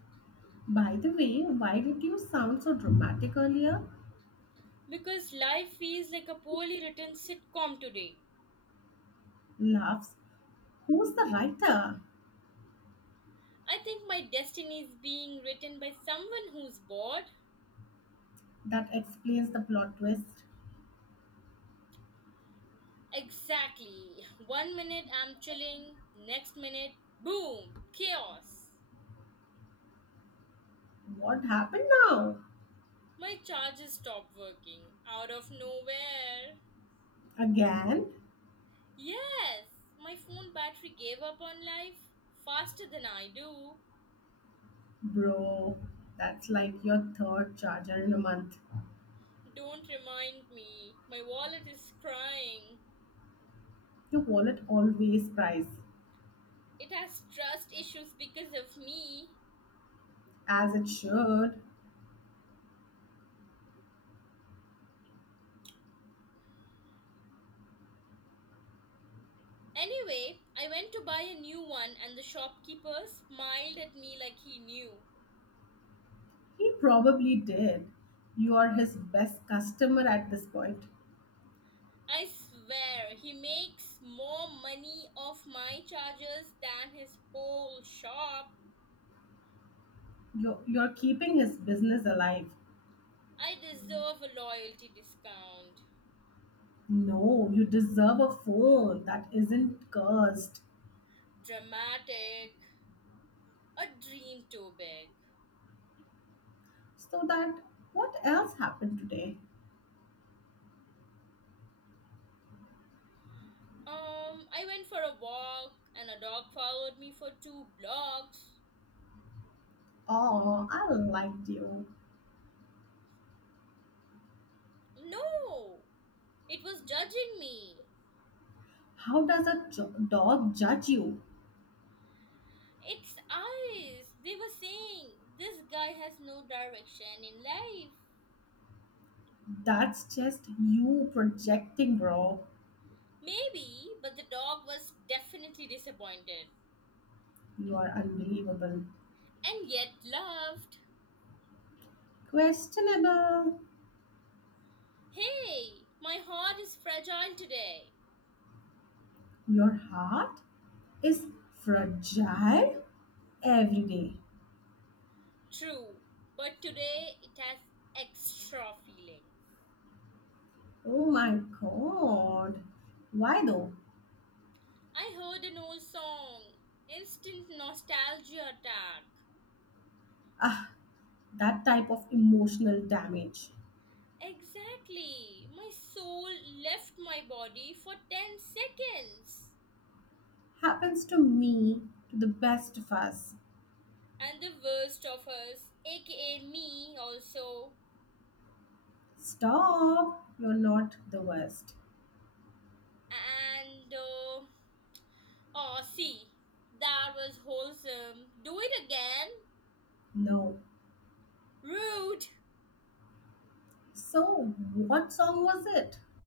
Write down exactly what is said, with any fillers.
By the way, why did you sound so dramatic earlier? Because life feels like a poorly written sitcom today. Laughs. Who's the writer? I think my destiny is being written by someone who's bored. That explains the plot twist. Exactly. One minute I'm chilling, next minute, boom, chaos. What happened now? My charger stopped working out of nowhere. Again? Yes, my phone battery gave up on life faster than I do. Bro, that's like your third charger in a month. Don't remind me. My wallet is crying. Your wallet always cries. It has trust issues because of me. As it should. Anyway, I went to buy a new one and the shopkeeper smiled at me like he knew. He probably did. You are his best customer at this point. I swear, he makes more money off my chargers than his whole shop. You're, you're keeping his business alive. I deserve a loyalty discount. No, you deserve a phone that isn't cursed. Dramatic. A dream too big. So that, what else happened today? Um, I went for a walk and a dog followed me for two blocks. Oh, I liked you. No, it was judging me. How does a jo- dog judge you? Its eyes. They were saying, this guy has no direction in life. That's just you projecting, bro. Maybe, but the dog was definitely disappointed. You are unbelievable. And yet loved. Questionable. Hey, my heart is fragile today. Your heart is fragile every day. True, but today it has extra feelings. Oh my god. Why though? I heard an old song. Instant nostalgia attack. Ah, that type of emotional damage. Exactly. My soul left my body for ten seconds. Happens to me, to the best of us. And the worst of us, aka me, also. Stop! You're not the worst. And, uh, oh, see, that was wholesome. Do it again. No. Rude. So, what song was it?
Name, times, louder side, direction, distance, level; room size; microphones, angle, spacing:
voice 1, 0.7-3.9 9.6-10.1 10.9-12.0 18.6-20.2 31.1-32.4 37.4-38.2 45.0-45.9 46.2-48.8 54.1-55.7 60.5-61.6 76.6-77.9 78.4-80.8 90.3-92.5 93.9-94.0 96.9-100.5 107.1-107.6 107.9-109.4 120.1-121.8 129.0-131.2 139.5-142.4 147.6-148.8 152.3-153.6 159.5-160.4 161.0-161.3 161.7-162.9 163.4-164.2 170.8-172.6 173.1-173.7 180.4-180.7 181.3-183.5 190.6-193.2 199.4-201.5 210.1-210.6 214.1-215.9, left 3 dB, 30° left, 0.8 m, -28 dB
voice 2, 4.9-8.2 13.7-17.4 23.1-28.4 33.2-36.6 39.0-39.7 40.0-42.0 42.5-43.8 49.4-52.8 56.8-59.3 69.7-75.0 82.1-88.5 93.4-95.7 101.1-102.7 103.8-105.1 113.9-118.5 125.0-125.8 126.5-127.8 132.5-137.9 143.2-146.5 149.4-150.8 155.1-157.9 165.5-166.0 166.4-167.6 167.9-169.2 174.9-176.5 176.9-179.1 184.2-189.5 194.2-197.7 203.1-204.5 205.1-206.3 206.7-209.4 211.6-212.4, right 2 dB, 10° right, 0.7 m, -40 dB
3.1 x 2.4 x 3.3 m
wide cardioid pair, 65°, 49 cm